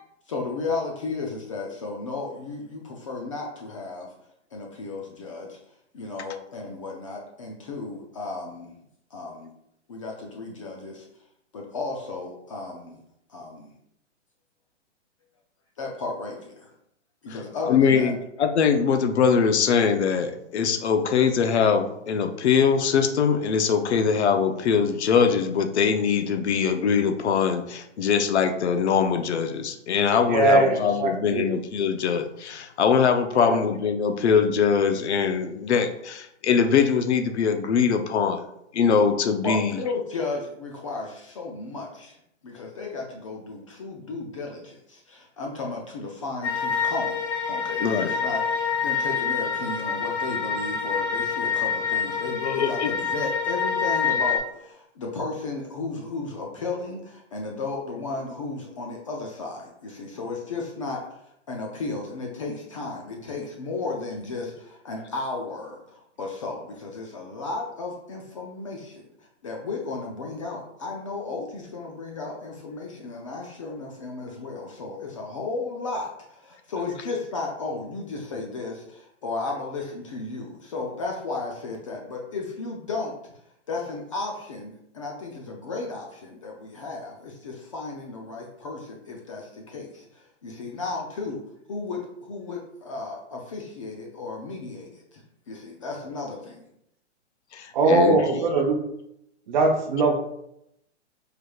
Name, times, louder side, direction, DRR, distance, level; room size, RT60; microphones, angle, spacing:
voice 1, 0.3-4.1 4.5-5.6 5.9-8.7 9.1-9.5 9.9-11.1 11.5-13.0 13.3-13.7 15.8-16.7 17.2-18.1 39.4-42.2 42.4-61.1 61.5-83.2 83.7-91.4 91.7-95.2 95.5-96.6, left 3 dB, 30° left, 0 dB, 0.5 m, -34 dB
voice 2, 17.7-38.4 38.7-39.8 47.8-48.1 52.6-52.9 97.5-98.2, left 6 dB, 65° left, 7 dB, 0.7 m, -22 dB
voice 3, 30.2-31.4 33.3-33.6 97.7-98.8 99.5-100.2, right 3 dB, 40° right, 3 dB, 0.8 m, -21 dB
sound 1, 46.4-54.4, left 6 dB, 50° left, 1.4 m, -27 dB
4.9 x 4.5 x 2.3 m, 0.77 s
hypercardioid pair, 160°, 36 cm